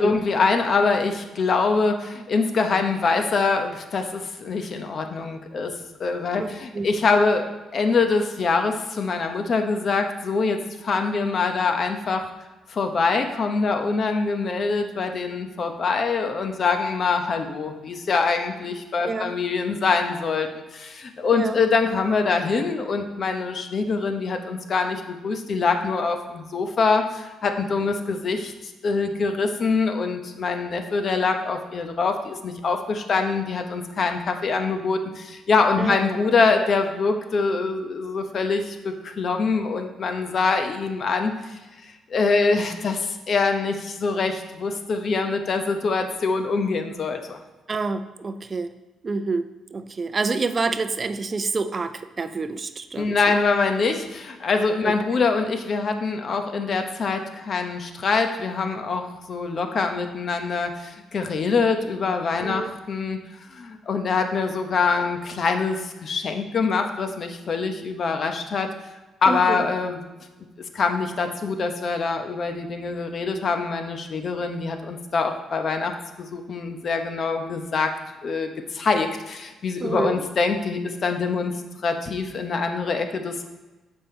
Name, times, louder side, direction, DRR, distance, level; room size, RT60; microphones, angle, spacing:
voice 1, 0.0-5.7 6.0-7.5 7.7-12.3 12.7-47.4 53.0-63.2 63.5-68.7 69.2-70.0 70.7-75.9 76.2-77.9 78.2-81.5 81.8-83.5, left 4 dB, 50° left, 6 dB, 0.9 m, -24 dB
voice 2, 6.4-6.9 19.0-19.3 21.3-21.6 35.8-36.0 47.7-48.7 49.0-49.4 49.7-53.3 54.8-54.9 62.4-62.7 69.3-69.7 79.8-80.2, right 4 dB, 35° right, 11 dB, 0.5 m, -27 dB
7.5 x 5.4 x 4.4 m, 1.1 s
cardioid pair, 90°, 0 cm